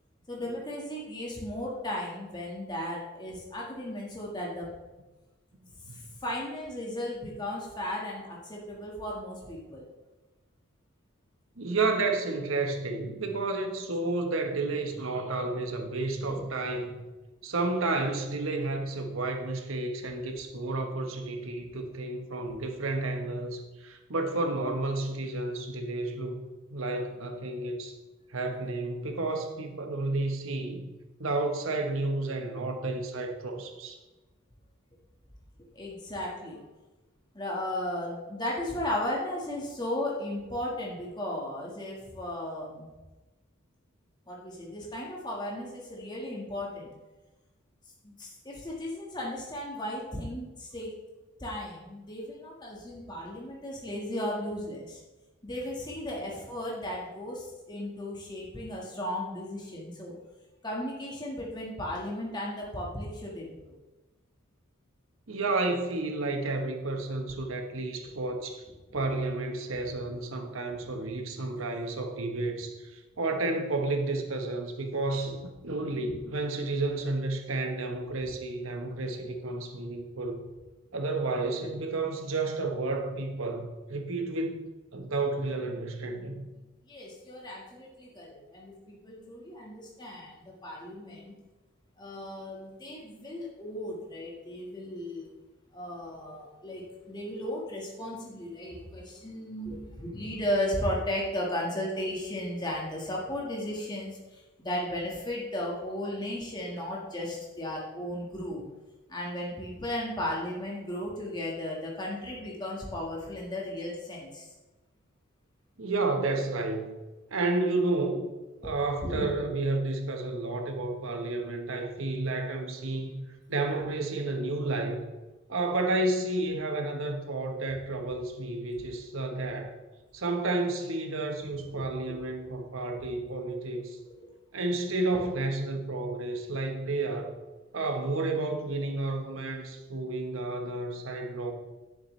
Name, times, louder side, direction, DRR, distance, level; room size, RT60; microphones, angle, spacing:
voice 1, 0.3-4.7 5.9-9.8 16.3-16.4 16.8-16.9 35.7-36.6 37.3-42.9 44.3-46.9 48.0-50.9 51.4-55.0 55.4-60.2 60.6-63.8 86.9-91.4 92.0-95.3 95.7-108.6 109.1-114.5 118.6-118.7 119.0-119.6 131.7-132.2 134.1-134.3, left 1 dB, 20° left, -3 dB, 1.5 m, -35 dB
voice 2, 11.6-17.0 17.4-27.9 28.3-30.9 31.2-34.0 65.3-68.7 68.9-80.5 80.9-86.5 115.8-117.0 117.3-118.3 118.6-123.2 123.5-125.0 125.5-129.7 130.1-134.0 134.5-137.3 137.7-141.5, right 2 dB, 75° right, 4 dB, 1.1 m, -31 dB
10.5 x 7.5 x 3.2 m, 1.1 s
head